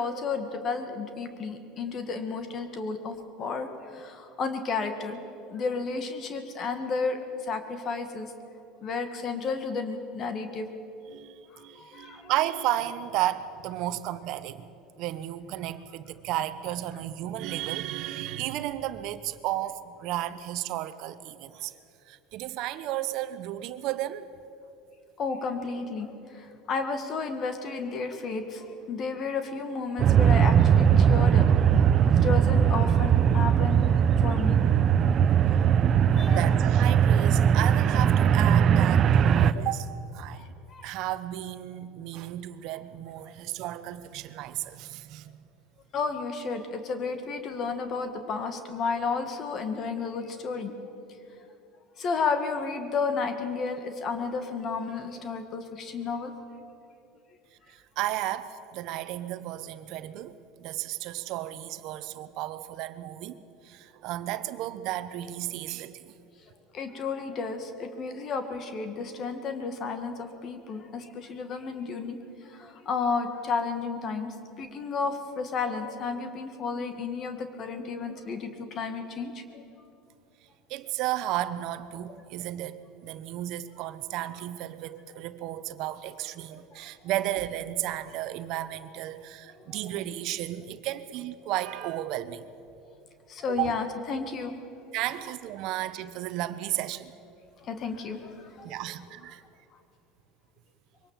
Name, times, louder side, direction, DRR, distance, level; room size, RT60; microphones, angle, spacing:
voice 1, 0.0-5.2 5.5-8.3 8.8-10.7 11.5-12.3 25.2-31.5 32.0-34.6 36.2-36.5 40.3-40.9 45.9-50.8 52.0-56.3 66.7-79.7 89.7-89.8 93.3-94.6 97.6-98.7, left 4 dB, 40° left, 8 dB, 1.8 m, -32 dB
voice 2, 11.1-14.7 15.0-21.7 22.1-24.2 36.3-39.9 40.1-40.5 40.8-45.4 57.7-63.4 63.6-66.1 80.7-92.5 93.5-93.7 94.9-97.1 98.6-99.4, right 13 dB, 60° right, 13 dB, 1.0 m, -33 dB
sound 1, 30.0-39.5, right 8 dB, 40° right, 0.7 m, -20 dB
22.5 x 18.0 x 7.5 m, 2.7 s
supercardioid pair, 110°, 0 cm